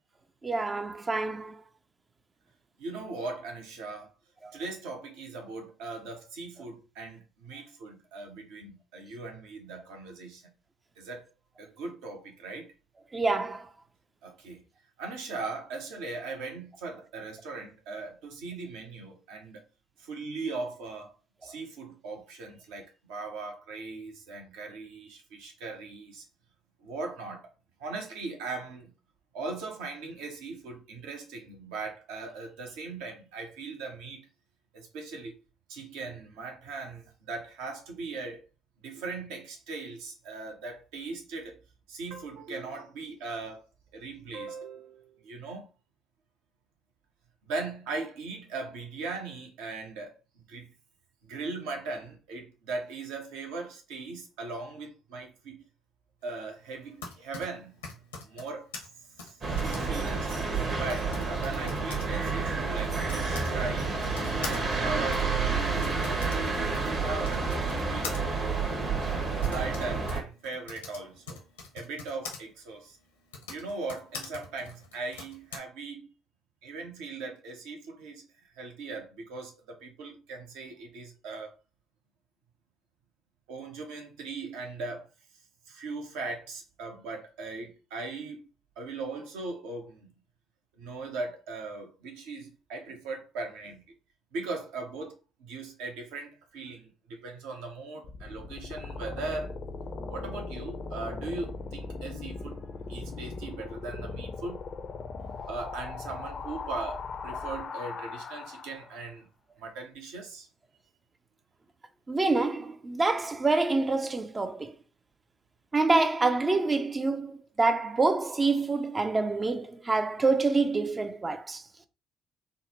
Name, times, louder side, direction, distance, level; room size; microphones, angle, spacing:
voice 1, 0.4-1.6 13.1-13.7 112.1-114.7 115.7-121.6, right 3 dB, 25° right, 0.4 m, -26 dB
voice 2, 2.8-4.1 4.5-10.5 11.0-11.3 11.6-12.7 14.2-14.6 15.0-19.6 20.0-21.1 21.4-26.2 26.8-27.5 27.8-28.9 29.3-34.2 34.7-35.4 35.7-38.4 38.8-41.6 41.9-43.6 43.9-45.7 47.5-50.1 50.5-50.7 51.2-55.6 56.2-57.7 58.2-58.7 59.2-60.3 60.7-63.9 64.5-65.3 67.0-68.1 69.3-71.4 71.7-73.0 73.5-76.1 76.6-81.5 83.5-85.1 85.7-88.5 88.8-90.1 90.8-93.8 94.3-99.6 100.1-102.6 102.9-104.6 105.4-109.3 109.6-110.5, right 3 dB, 70° right, 0.7 m, -39 dB
Typing, 56.7-63.5 64.1-72.4 73.2-75.6, left 4 dB, 80° left, 0.7 m, -44 dB
sound 1, 59.4-70.2, right 4 dB, 50° right, 1.1 m, -29 dB
sound 2, 98.0-109.0, left 4 dB, 45° left, 0.4 m, -39 dB
3.5 x 2.0 x 2.8 m
figure-of-eight pair, 50°, 0 cm